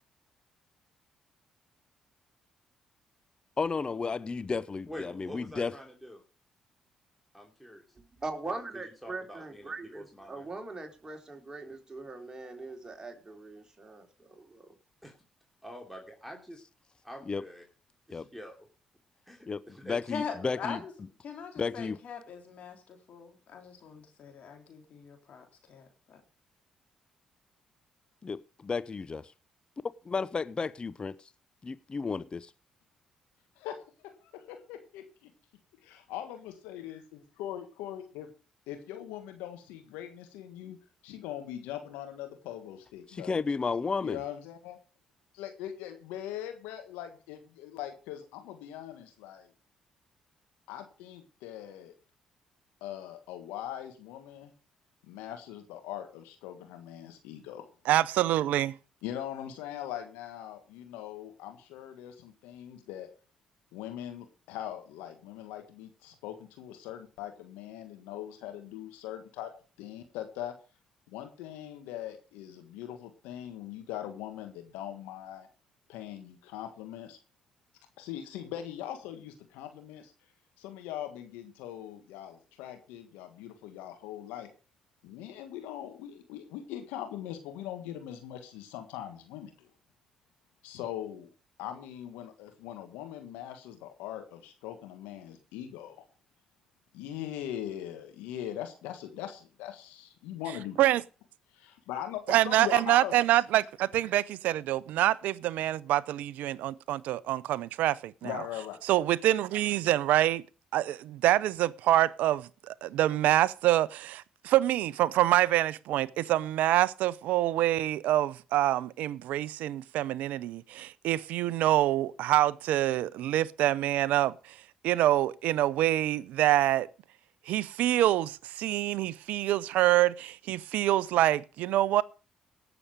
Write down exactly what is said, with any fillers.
Oh no, no. Well, I, you definitely. Wait, I mean, what we was I def. trying to do? I'm curious. A woman Because you talked about expressing being in people's greatness, a mind. woman expressing greatness to her man is an act of reassurance, though, bro. Oh my God. I just, I'm Yep. good. Yep. Yo. Yep. Back to Next. you. Cap, Back to I you. just can I just Back to say you. Cap is masterful. I just wanted to say that. I give you your props, Cap. I- Yep. Back to you, Josh. Nope. Matter of fact, back to you, Prince. You you wanted this. All I'm gonna say this is Corey, Corey, if if your woman don't see greatness in you, she gonna be jumping on another pogo stick, She can't bro. be my You know woman. what I'm saying? Like, it- it- man, bro, like if like, cause I'm gonna be honest, like I think that uh, a wise woman masters the art of stroking her man's ego. Absolutely. You know what I'm saying? Like now, you know, I'm sure there's some things that women how like women like to be spoken to a certain like a man that knows how to do certain type of thing. Da, da. One thing that is a beautiful thing when you got a woman that don't mind paying you compliments. See, see, Becky, y'all so used to compliments. Some of y'all been getting told y'all attractive, y'all beautiful, y'all whole life. Men, we don't we, we we get compliments, but we don't get them as much as sometimes women do. So I mean, when if, when a woman masters the art of stroking a man's ego, yeah, yeah, that's that's a that's a, that's you want to do that. Prince, But I know I and know not, and y'all. I not and know not like I think Becky said it though. Not if the man is about to lead you in on, onto oncoming traffic. right, Now, right, right. so within reason, right? I, that is a part of the master. For me, from from my vantage point, it's a masterful way of um, embracing femininity. If you know how to lift that man up, you know, in a way that he feels seen, he feels heard, he feels like, you know what?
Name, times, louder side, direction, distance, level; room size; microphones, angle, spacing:
voice 1, 3.6-5.7 17.3-17.4 18.1-18.3 19.5-20.8 21.6-22.0 28.3-28.4 28.7-29.3 30.0-31.2 31.6-32.5 43.1-44.2, left 4 dB, 35° left, 0.7 m, -32 dB
voice 2, 4.9-6.2 7.3-7.8 8.5-10.5 15.0-15.1 15.6-16.6 17.0-17.6 18.1-18.7 19.3-20.0, equal, ahead, 3.0 m, -46 dB
voice 3, 8.0-14.7, right 3 dB, 25° right, 3.9 m, -41 dB
voice 4, 20.1-20.9 21.2-26.2, left 6 dB, 60° left, 3.4 m, -42 dB
voice 5, 33.6-35.3 35.8-36.4 36.6-37.0 37.4-38.3 38.7-40.8 41.0-43.3 44.0-44.8 45.3-49.5 50.7-51.9 52.8-54.5 55.0-57.7 59.0-63.1 63.7-69.5 69.8-70.5 71.1-75.5 75.9-77.2 78.0-80.1 80.6-84.5 85.0-89.7 90.6-91.3 91.6-96.0 96.9-101.0 101.5-103.2 108.2-108.8, left 11 dB, 80° left, 1.6 m, -41 dB
voice 6, 57.9-58.7 100.8-101.0 102.3-108.3 108.9-110.4 110.7-124.3 124.8-126.9 127.5-132.0, right 14 dB, 75° right, 0.5 m, -26 dB
18.0 x 6.9 x 5.0 m
hypercardioid pair, 50°, 3 cm